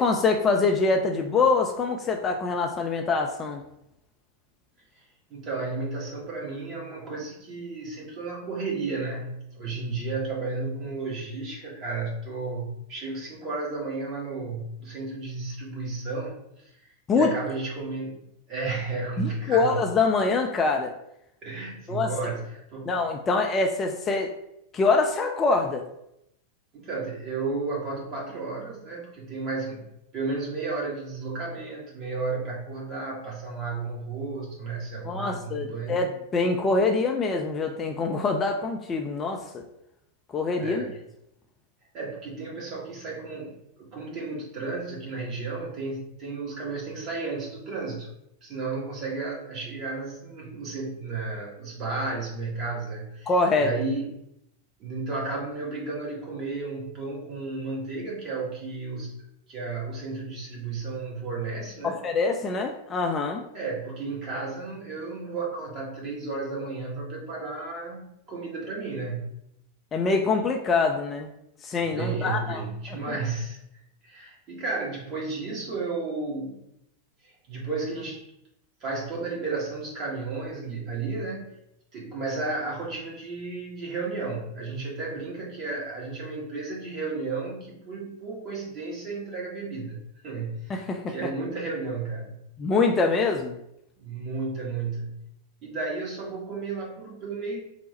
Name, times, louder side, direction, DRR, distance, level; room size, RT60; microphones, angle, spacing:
voice 1, 0.0-3.6 17.1-17.3 19.2-20.9 21.9-22.1 22.9-24.3 24.7-25.8 35.0-39.6 40.3-40.8 53.3-53.7 61.8-63.4 69.9-71.3 71.6-72.6 90.7-91.1 92.6-93.6, left 4 dB, 20° left, 3 dB, 0.3 m, -24 dB
voice 2, 5.3-16.8 17.1-19.8 21.4-22.9 26.7-29.9 30.1-36.0 40.6-40.9 41.9-48.1 48.4-54.1 54.8-62.0 63.5-69.4 71.8-73.6 74.0-76.6 77.2-78.2 78.8-81.5 81.9-92.4 94.0-95.3 95.6-97.6, right 3 dB, 30° right, -4 dB, 1.3 m, -33 dB
3.2 x 2.0 x 4.2 m, 0.81 s
figure-of-eight pair, 90°, 0 cm